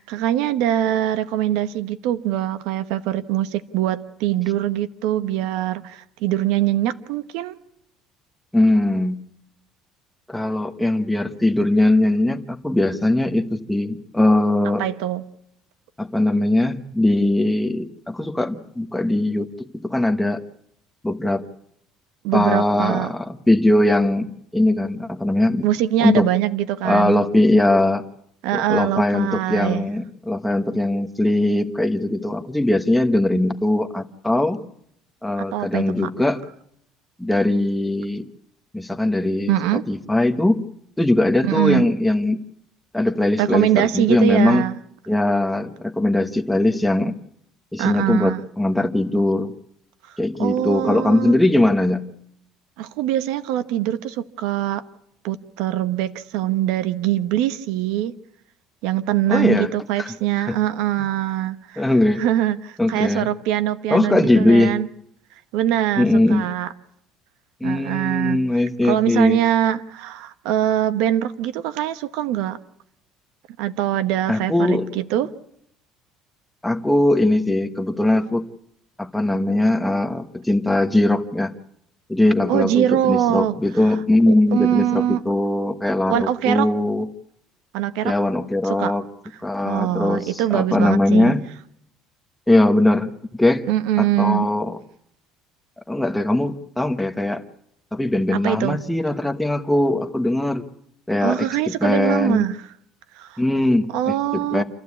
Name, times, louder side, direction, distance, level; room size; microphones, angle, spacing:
voice 1, 0.0-7.5 14.8-15.2 22.2-23.1 25.6-27.2 28.4-29.9 35.4-36.1 39.5-39.8 41.4-41.9 43.4-44.7 47.8-48.4 50.4-51.4 52.8-54.8 55.2-58.1 58.8-61.9 62.2-64.9 65.5-66.7 67.6-68.4 68.8-72.6 73.6-75.3 82.5-83.6 83.8-83.9 84.3-85.2 86.1-86.7 87.7-88.1 88.6-88.9 89.6-91.4 93.7-94.5 98.4-98.8 101.2-102.6 103.1-103.4 103.9-104.6, right 12 dB, 75° right, 1.1 m, -23 dB
voice 2, 8.5-9.3 10.3-14.8 16.0-20.4 21.0-21.4 22.3-25.6 26.0-26.3 26.8-28.0 28.5-34.6 35.2-36.4 37.2-38.3 38.7-40.6 41.0-42.4 42.9-44.7 45.1-47.1 47.7-49.5 50.2-52.1 59.3-59.7 60.0-60.1 60.5-60.6 61.8-62.2 62.8-63.3 63.9-64.8 66.0-66.4 67.6-69.4 74.3-74.9 76.6-78.4 79.0-81.5 82.1-87.1 88.0-89.0 89.4-91.5 92.5-93.1 93.4-93.6 94.0-94.8 95.9-97.4 97.9-100.6 101.1-102.4 103.4-104.6, left 1 dB, 5° left, 1.1 m, -20 dB
27.5 x 14.5 x 8.4 m
cardioid pair, 180°, 0 cm